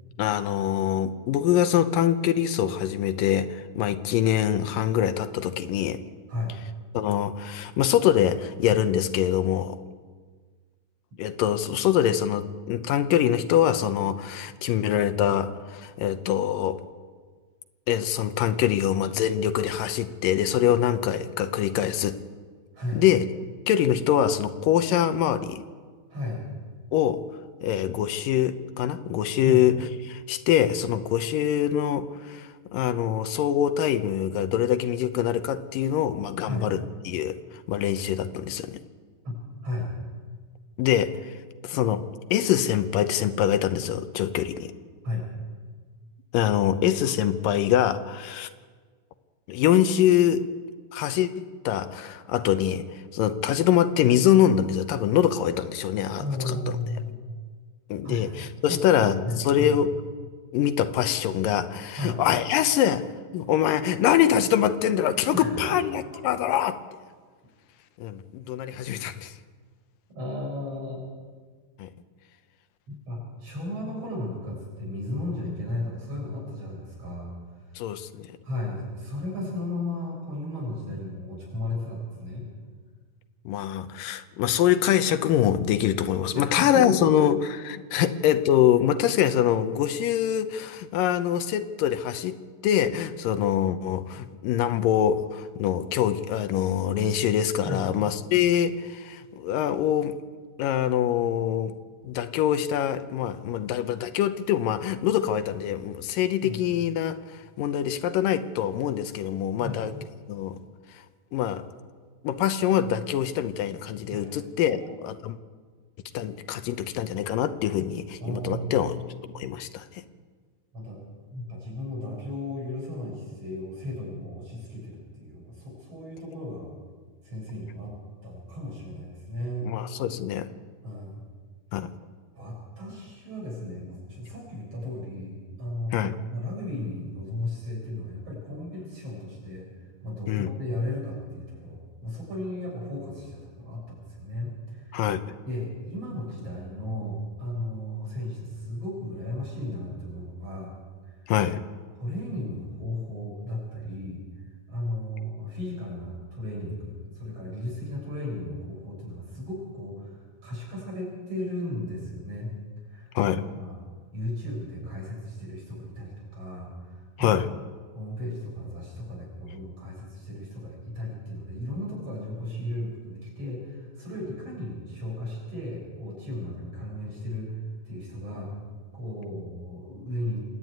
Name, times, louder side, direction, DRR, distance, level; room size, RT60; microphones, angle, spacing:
voice 1, 0.2-6.0 6.9-9.8 11.2-16.8 17.9-22.2 22.9-23.3 23.7-25.6 26.9-27.2 27.6-29.8 30.1-37.4 37.7-38.8 40.8-41.3 41.6-42.0 42.3-44.7 46.3-48.5 49.5-50.4 50.9-56.6 57.9-59.9 60.5-63.1 63.3-66.8 68.0-69.3 71.8-71.9 77.8-78.3 83.5-92.4 92.6-100.1 100.6-101.7 102.0-107.2 107.6-109.9 110.3-110.6 111.3-111.6 112.2-114.8 115.0-115.4 116.1-119.0 119.4-120.0 129.6-130.5 131.7-131.9 135.9-136.2 140.3-140.5 144.9-145.2 151.3-151.6 163.2-163.4 167.2-167.5, left 10 dB, 75° left, 11 dB, 2.4 m, -24 dB
voice 2, 26.1-26.4 29.4-29.6 36.5-36.7 39.2-39.9 45.0-45.2 56.2-57.3 58.0-58.2 58.7-59.7 62.0-62.2 65.3-65.8 70.1-71.0 72.9-77.3 78.4-82.5 86.3-87.1 97.6-97.9 106.4-106.6 109.6-109.8 114.1-114.2 114.7-114.8 118.2-119.1 120.7-121.0 121.3-126.7 127.2-128.0 128.2-129.8 130.8-131.2 132.3-139.7 140.0-145.0 145.4-150.7 151.1-151.2 152.0-154.2 154.7-162.5 162.9-163.8 164.1-167.4 167.9-177.6 177.8-178.6 178.9-180.5, left 1 dB, 40° right, -3 dB, 8.3 m, -34 dB
26.0 x 11.0 x 9.2 m, 1.5 s
omnidirectional pair, 4.2 m